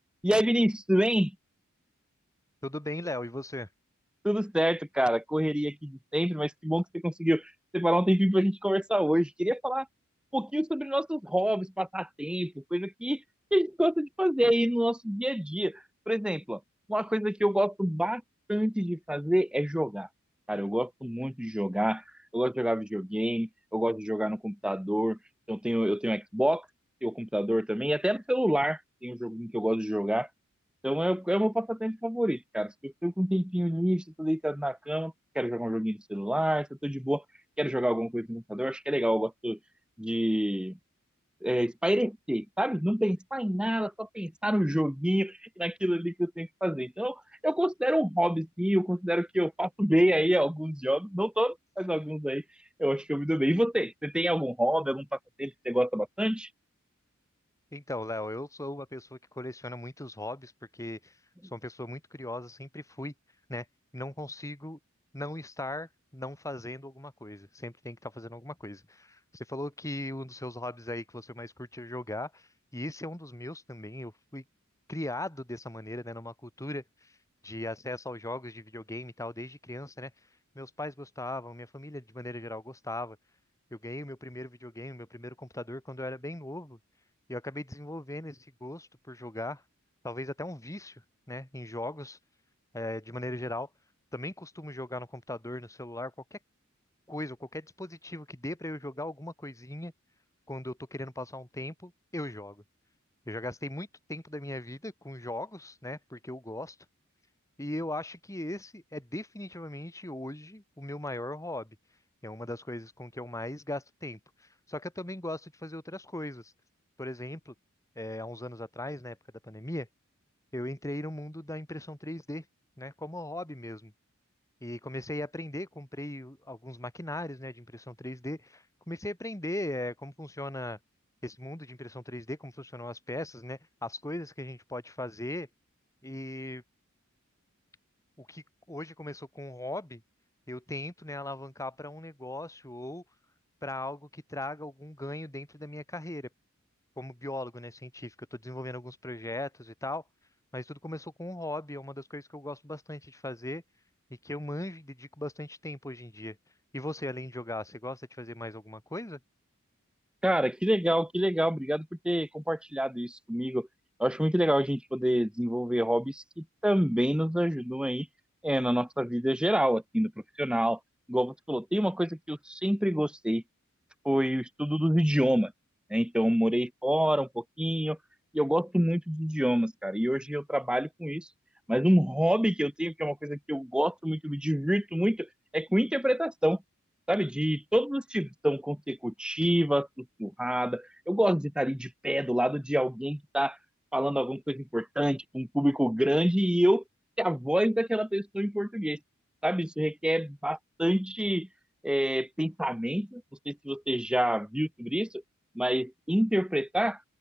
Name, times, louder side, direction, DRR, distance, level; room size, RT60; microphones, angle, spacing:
voice 1, 0.2-1.3 4.2-9.9 10.3-13.2 13.5-16.6 16.9-18.2 18.5-20.1 20.5-25.2 25.5-26.7 27.0-30.3 30.8-37.2 37.6-39.6 40.0-40.8 41.4-56.5 160.2-163.7 164.0-168.1 168.4-170.8 171.1-173.4 174.0-175.5 175.9-178.0 178.3-181.3 181.7-186.6 187.1-189.9 190.2-193.6 193.9-196.8 197.2-199.0 199.4-201.5 201.8-205.2 205.5-207.0, equal, 5° right, 1.7 m, -27 dB
voice 2, 2.6-3.7 57.7-61.1 61.5-63.1 63.5-63.6 63.9-64.8 65.1-74.4 74.9-77.1 77.4-80.1 80.5-83.2 83.7-86.8 87.3-89.6 90.0-92.2 92.7-93.7 94.1-96.4 97.1-99.9 100.5-102.6 103.3-106.8 107.6-111.8 112.2-114.2 114.7-116.5 117.0-117.5 117.9-119.2 119.4-119.9 120.5-122.4 122.8-123.9 124.6-130.8 131.2-135.5 136.0-136.6 138.2-140.0 140.5-143.0 143.6-146.3 147.0-150.0 150.5-153.6 154.2-156.4 156.7-159.2, left 1 dB, 15° left, 3.1 m, -38 dB
open air
head